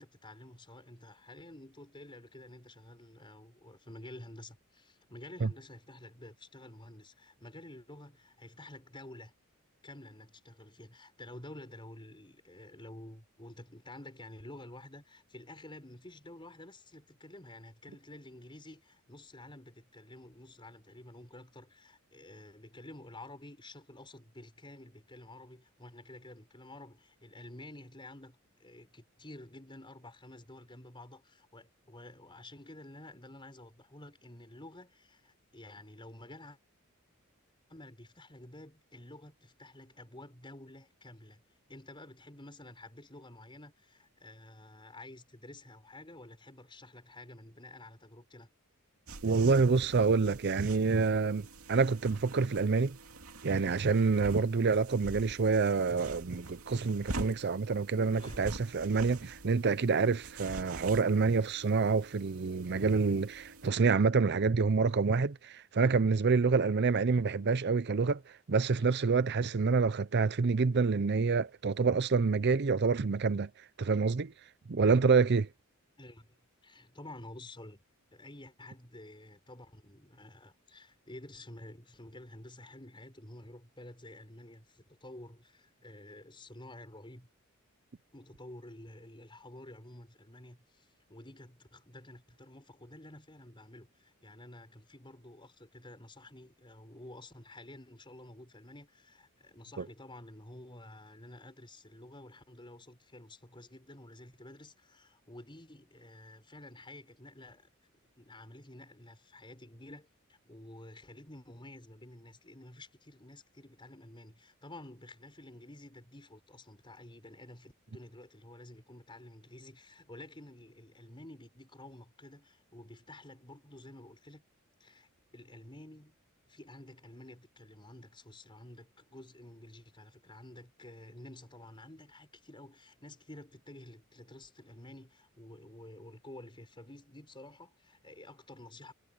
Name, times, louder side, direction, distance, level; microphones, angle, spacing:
voice 1, 0.0-9.3 9.8-36.6 37.7-41.4 41.7-48.5 58.2-58.5 66.5-66.8 76.0-76.4 76.6-77.8 78.1-87.3 88.1-107.7 108.2-124.4 124.8-126.1 126.5-138.9, left 1 dB, 20° left, 6.6 m, -51 dB
sound 1, 49.1-63.7, right 2 dB, 80° right, 2.6 m, -46 dB
voice 2, 49.2-53.0 53.4-74.3 74.7-75.5 99.8-99.9, right 4 dB, 50° right, 0.6 m, -27 dB
head